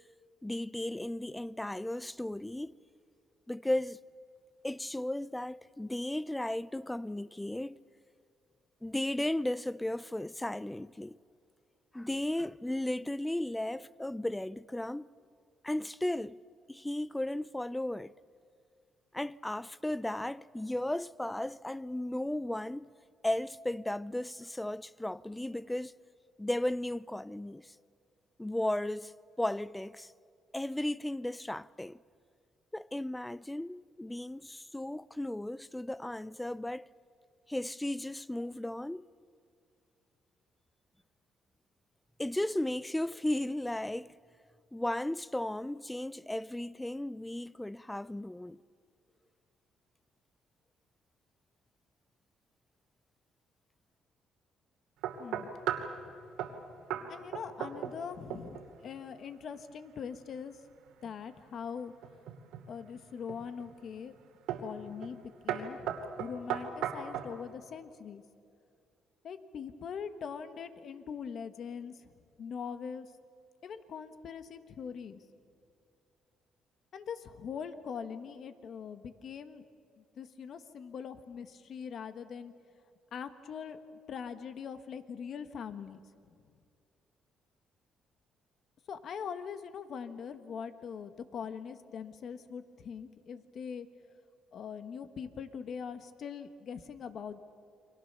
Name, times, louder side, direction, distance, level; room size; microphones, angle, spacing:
voice 1, 0.4-2.7 3.5-4.0 4.6-7.8 8.8-11.2 11.9-15.1 15.6-16.4 16.7-18.1 19.1-22.9 23.2-26.0 26.4-27.7 28.4-30.1 30.5-32.0 32.7-36.9 37.5-39.1 42.2-44.2 44.7-48.6, left 1 dB, 10° left, 0.5 m, -35 dB
sound 1, 55.0-56.0 56.4-56.6 56.9-57.1 57.3-58.0 58.3-58.7 62.0-62.7 63.3-63.7 64.5-64.7 65.0-65.2 65.5-67.3, right 9 dB, 90° right, 2.5 m, -36 dB
voice 2, 55.2-55.6 57.1-60.6 61.0-61.9 62.7-64.1 64.6-68.2 69.2-72.1 72.4-73.1 73.6-75.2 76.9-79.6 80.0-82.5 83.1-86.3 88.9-93.9 94.5-97.4, left 7 dB, 60° left, 1.5 m, -42 dB
29.5 x 24.5 x 6.8 m
cardioid pair, 90°, 0 cm